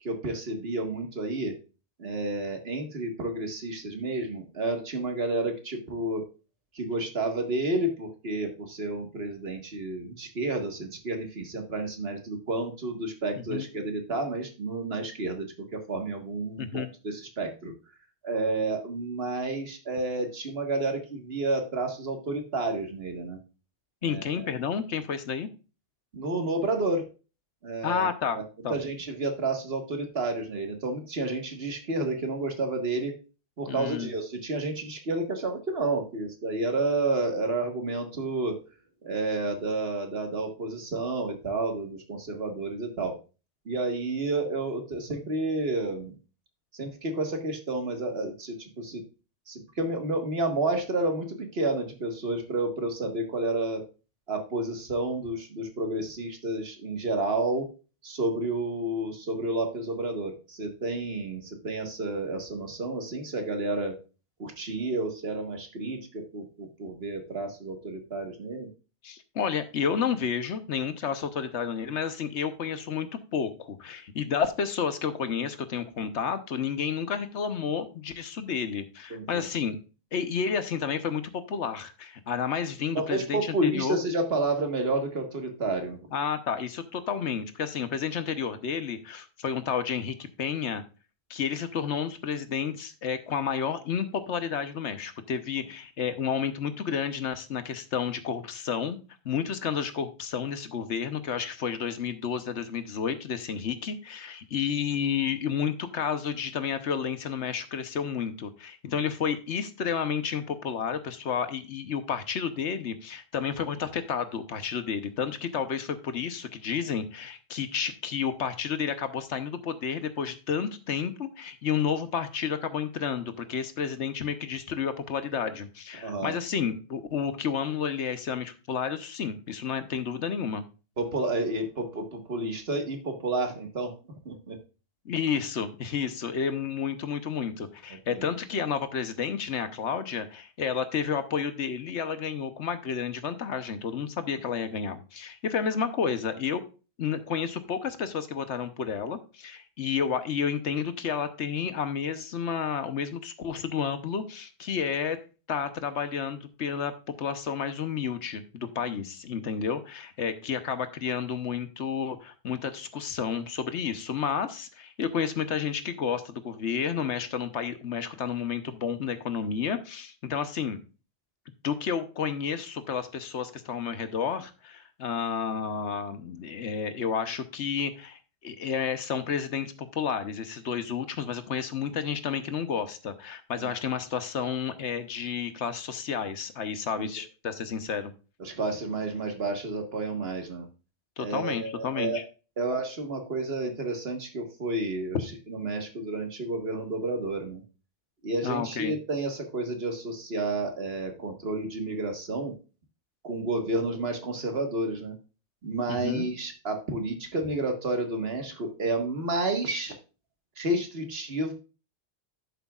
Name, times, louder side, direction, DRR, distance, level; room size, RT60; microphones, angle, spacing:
voice 1, 0.0-1.5 2.0-6.2 6.7-15.5 15.9-17.7 18.2-23.4 24.0-24.2 26.1-27.0 27.6-28.4 28.7-33.1 33.6-38.6 39.0-43.1 43.7-46.1 46.7-49.0 49.5-53.8 54.3-57.7 58.0-63.9 64.4-68.7 79.1-79.5 82.9-86.0 126.0-126.4 131.0-133.9 134.3-134.6 138.1-138.2 158.9-159.0 183.6-183.7 186.9-187.1 188.4-190.7 191.2-192.2 192.6-195.2 195.5-197.6 198.2-202.5 203.2-205.1 205.6-210.0 210.6-211.5, right 2 dB, 60° right, 4 dB, 1.9 m, -30 dB
voice 2, 13.4-13.7 16.6-16.9 24.0-25.5 27.8-28.8 33.7-34.1 69.0-79.8 80.1-84.0 86.1-90.8 91.3-99.0 99.2-130.7 135.0-146.6 147.0-155.2 155.5-170.8 171.6-188.1 191.2-192.2 198.4-198.9 205.9-206.3, left 7 dB, 90° left, 10 dB, 1.3 m, -31 dB
10.5 x 8.1 x 2.4 m, 0.33 s
omnidirectional pair, 1.1 m